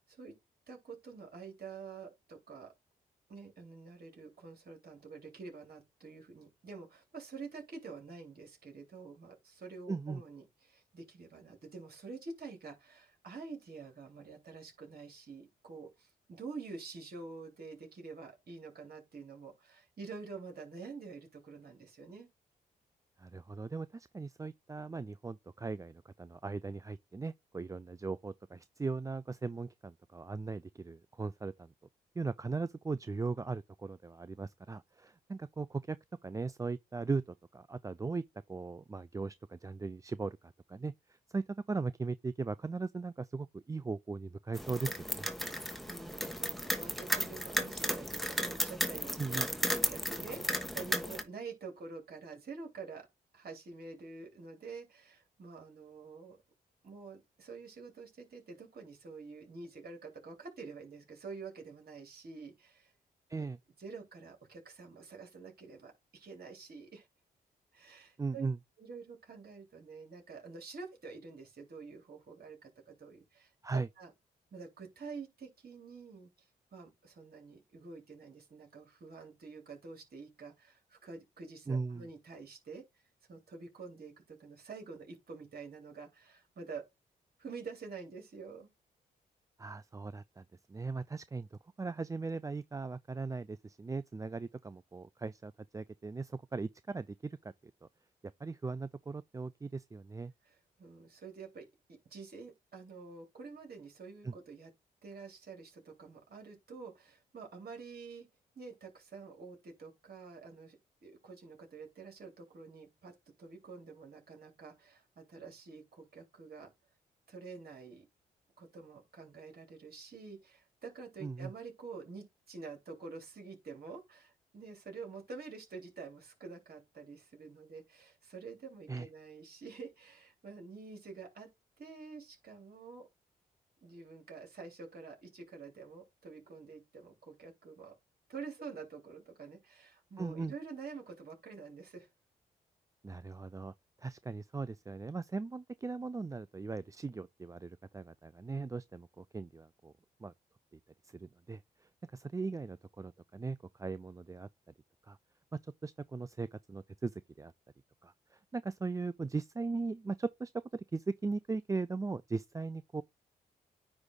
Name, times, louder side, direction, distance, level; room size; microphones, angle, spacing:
voice 1, 0.7-2.7 3.3-22.3 45.4-53.1 53.3-56.4 56.8-62.9 63.3-63.4 63.8-67.1 67.7-68.5 68.8-74.1 74.5-76.5 76.7-82.8 83.3-86.8 87.4-88.7 100.4-104.7 105.0-108.3 108.5-116.7 117.3-118.0 118.6-131.5 131.8-133.1 133.8-137.9 138.3-142.1, right 4 dB, 55° right, 3.3 m, -48 dB
voice 2, 9.9-10.2 23.2-31.7 32.2-36.0 36.2-37.2 37.5-38.2 38.5-45.3 49.2-49.5 63.3-63.6 68.2-68.6 73.6-73.9 81.7-82.1 89.6-97.5 98.4-100.3 104.2-104.3 121.2-121.5 128.9-129.1 140.2-140.5 143.0-143.7 144.0-149.9 150.2-150.3 151.0-154.5 155.1-155.2 155.5-157.5 158.0-163.0, right 4 dB, 20° right, 0.4 m, -38 dB
sound 1, 44.6-51.2, equal, ahead, 1.4 m, -34 dB
9.6 x 3.2 x 3.9 m
hypercardioid pair, 45°, 19 cm